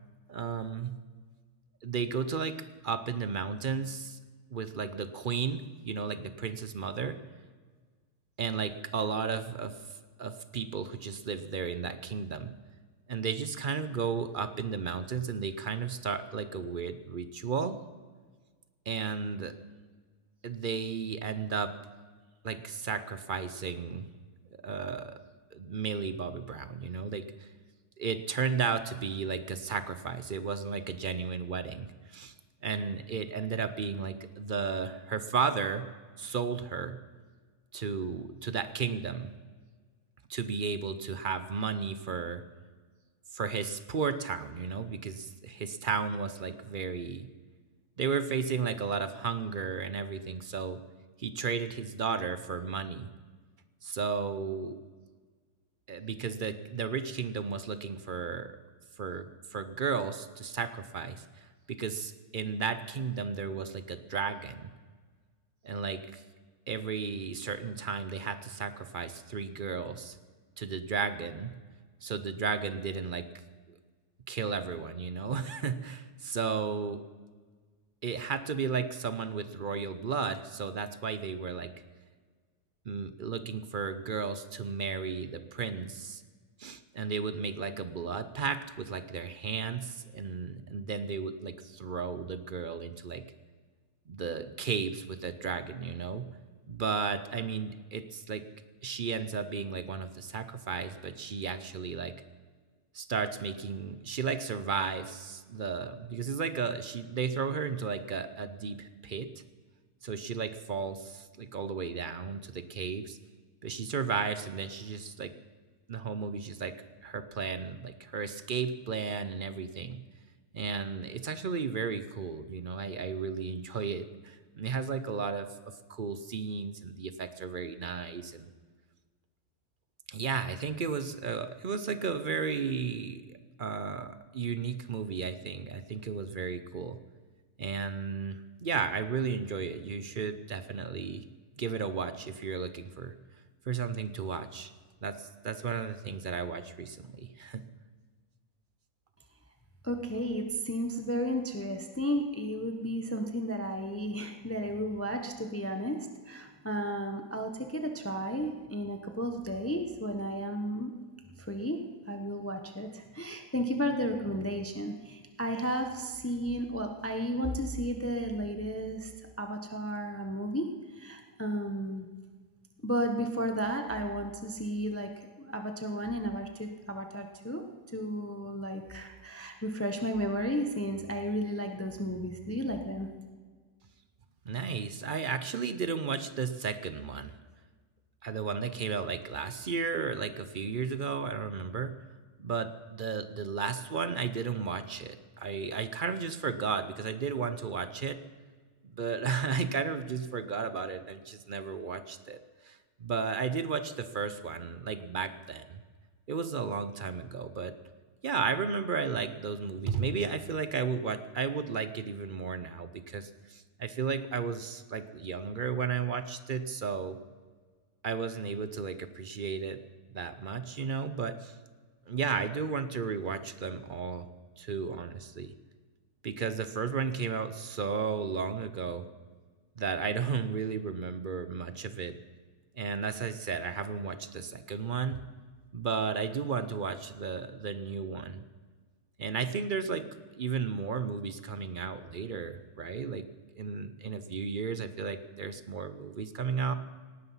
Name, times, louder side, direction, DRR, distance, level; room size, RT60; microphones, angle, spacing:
voice 1, 0.3-0.9 1.8-2.6 2.8-4.2 4.5-7.2 8.4-9.8 10.2-12.5 13.1-17.8 18.9-19.6 20.4-21.7 22.4-24.1 24.6-25.1 25.5-27.5 28.0-32.3 32.6-35.9 36.2-37.0 37.7-39.3 40.3-42.4 43.3-47.3 48.0-50.8 51.2-53.1 53.8-54.8 55.9-58.6 59.0-64.7 65.6-66.2 66.7-70.2 70.6-71.5 72.0-73.3 74.3-77.0 78.0-81.7 82.9-86.2 86.6-93.2 94.1-96.3 96.7-98.4 98.8-102.1 102.9-109.3 110.0-113.2 113.6-115.3 115.9-116.7 117.0-120.0 120.5-128.5 130.1-137.0 137.6-141.2 141.6-143.1 143.7-144.7 145.0-147.6 184.5-187.3 188.2-191.9 192.4-198.2 198.8-205.8 206.3-207.7 208.2-217.2 218.0-219.8 220.1-221.6 222.1-224.3 224.6-225.5 226.2-229.1 229.8-232.2 232.7-235.2 235.7-238.4 239.2-240.1 240.3-243.3 243.6-246.7, right 6 dB, 45° right, 13 dB, 0.7 m, -34 dB
voice 2, 149.8-160.9 161.4-161.8 162.1-169.1 169.4-170.7 170.9-172.1 172.8-177.6 177.9-183.1, equal, 10° left, 6 dB, 0.9 m, -33 dB
18.0 x 11.5 x 5.6 m, 1.5 s
omnidirectional pair, 1.5 m